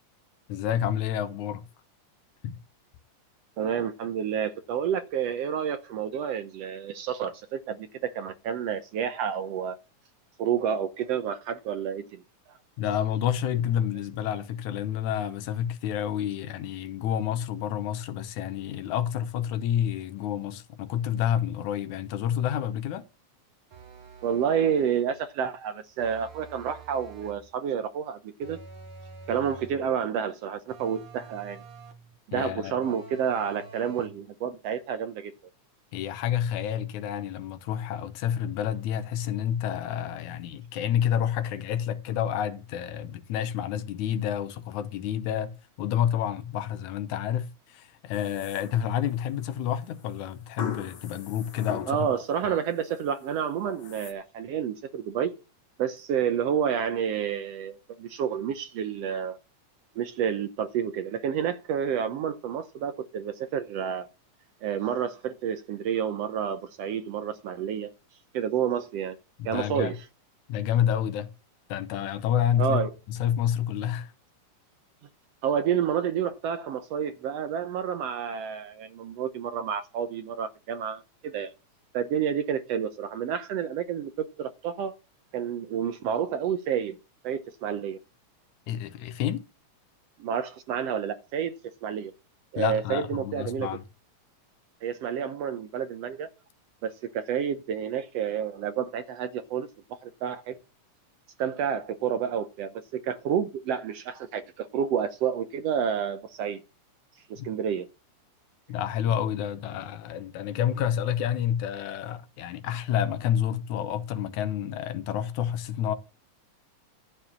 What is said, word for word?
ازيك؟ عامل ايه؟ اخبارك؟ تمام، الحمد لله. كنت أقول لك، آه، إيه رأيك في موضوع ال- السفر؟ سافرت قبل كده كمكان سياحة أو خروجة أو كده مع حد، ولا إيه الدنيا؟ ده موضوع شيق جدا بالنسبه لي على فكره، لان انا بسافر كتير قوي يعني جوه مصر وبره مصر، بس يعني الاكتر الفتره دي جوه مصر. انا كنت في دهب من قريب. يعني انت زرت دهب قبل كده؟ والله للأسف لا، بس آه، أخويا كان راحها وأصحابي راحوها قبل كده. كلامهم كتير قوي عن دهب الصراحة، بس أنا فوتها يعني. دهب يا وشرم وكده، على الكلام والأجواء بتاعتها جامدة جدا. هي حاجه خيال كده، يعني لما تروح او تسافر البلد دي هتحس ان انت يعني كأن كده روحك رجعت لك كده، وقاعد بتناقش مع ناس جديده وثقافات جديده، وقدامك طبعا البحر زي ما انت عارف. آه، انت في العادي بتحب تسافر لوحدك ولا بتحب تبقى جروب كده او تسافر؟ اه الصراحة أنا بحب أسافر لوحدي. أنا عموما آه، حاليا مسافر دبي، بس آه، اللي هو يعني آه، للشغل، مش لل مش للترفيه وكده. لكن هناك آه، عموما في مصر بقى كنت بسافر. آه، مره سافرت اسكندريه، ومره بورسعيد، ومره اسماعيليه، كده جوه مصر يعني ده جامد. كمصايف. ده جامد قوي ده. ده انت يعتبر يعني تلف اه مصايف مصر كلها. هو دي المناطق دي رحتها كمصايف بقى, بقى مره مع يعني مع مراتي، مره مع اصحابي، مره في الجامعه كده يعني. فالدنيا دي كانت حلوه صراحه. من احسن الاماكن اللي كنت رحتها كان، ومش معروفه قوي، فايد فايد في اسماعيليه. إيه- فين؟ ما اعرفش تسمع عنها ولا لا؟ فايد في اسماعيليه. آه، لا فايد لا، دي اول منطقه مرة جميله اسمع جدا. عنه. هي اسماعيليه عموما بلد المانجا، بس كفايد هناك آه، الاجواء بتاعتها هاديه خالص، والبحر بتاعها حلو. تستمتع في كوره بقى وبتاع. بس كخروج لا، مش احسن حاجه كخروج واسواق وكده. آه، بورسعيد واسكندريه. ده حلو قوي ده. ده انت انا كده ممكن اسالك، يعني انت يعني احلى مكان زرته او اكتر مكان انت رحته حسيت ان هو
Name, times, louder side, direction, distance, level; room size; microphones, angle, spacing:
voice 1, 0.5-1.6 2.4-2.6 12.8-23.0 32.3-32.8 35.9-45.5 45.8-52.1 69.4-69.9 70.5-71.3 71.7-72.8 73.1-74.1 88.7-89.5 92.6-93.8 107.4-107.5 108.7-116.0, left 10 dB, 80° left, 2.3 m, -29 dB
voice 2, 3.6-9.8 10.4-12.0 24.2-28.6 29.3-31.6 32.3-35.3 51.9-55.3 55.8-59.4 60.0-64.1 64.6-67.9 68.3-69.2 69.4-70.0 72.6-72.9 75.4-81.5 81.9-84.9 85.3-87.0 87.2-88.0 90.2-91.5 91.8-92.1 92.5-93.7 94.8-96.3 96.8-99.7 100.0-100.6 101.4-106.6 107.3-107.9, right 8 dB, 75° right, 1.6 m, -29 dB
sound 1, 23.7-25.2 26.0-27.5 28.4-29.9 30.7-32.1 32.8-34.3, right 4 dB, 50° right, 2.3 m, -47 dB
sound 2, 48.1-49.2 50.6-52.3 52.7-53.1 53.7-54.1, left 6 dB, 50° left, 1.9 m, -39 dB
13.0 x 4.8 x 7.2 m
omnidirectional pair, 3.5 m